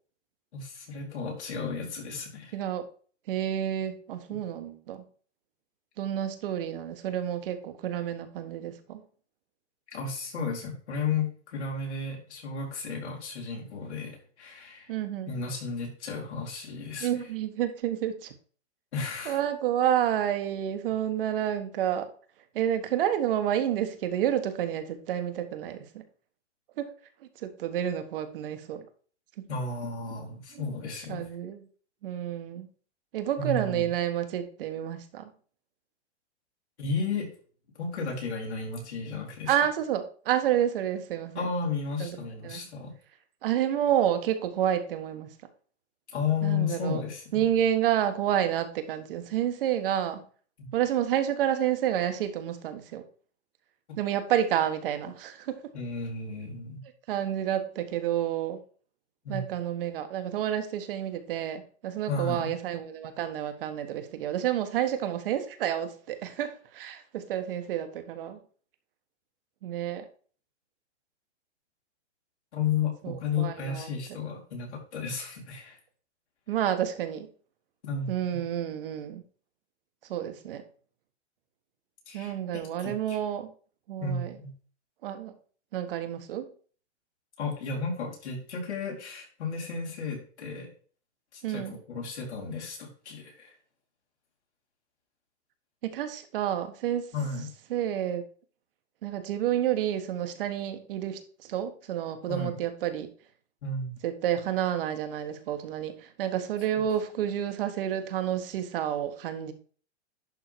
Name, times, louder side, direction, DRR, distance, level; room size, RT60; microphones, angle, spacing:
voice 1, 0.5-2.6 4.3-4.4 9.9-14.9 15.3-17.1 18.9-19.4 29.5-31.2 33.4-33.9 36.8-37.3 37.8-39.5 41.3-42.9 46.1-47.4 50.6-50.7 55.7-56.8 59.2-59.4 62.1-62.5 72.5-75.8 77.8-78.4 82.1-82.4 82.6-83.2 84.0-84.5 87.4-90.7 91.3-93.5 97.1-97.5 102.3-102.6 103.6-104.0, left 4 dB, 70° left, -3 dB, 4.3 m, -33 dB
voice 2, 2.5-2.9 3.3-5.0 6.0-9.0 14.9-15.3 17.0-18.3 19.3-22.1 22.5-26.0 26.8-26.9 27.4-28.8 29.4-29.5 30.5-30.6 31.1-31.7 32.0-32.7 33.1-35.3 39.5-41.5 42.0-42.2 42.4-42.6 43.4-45.3 46.4-47.0 47.3-50.2 50.7-53.0 54.0-55.6 57.1-58.6 59.3-68.4 69.6-70.0 73.0-73.9 76.5-77.3 78.1-79.2 80.1-80.6 82.1-83.5 83.9-84.3 85.0-85.3 85.7-86.5 91.4-91.7 95.8-97.1 97.7-98.2 99.0-101.2 101.5-103.1 104.0-109.5, right 10 dB, 50° right, 9 dB, 1.4 m, -29 dB
11.0 x 3.8 x 4.6 m, 0.43 s
hypercardioid pair, 155°, 35 cm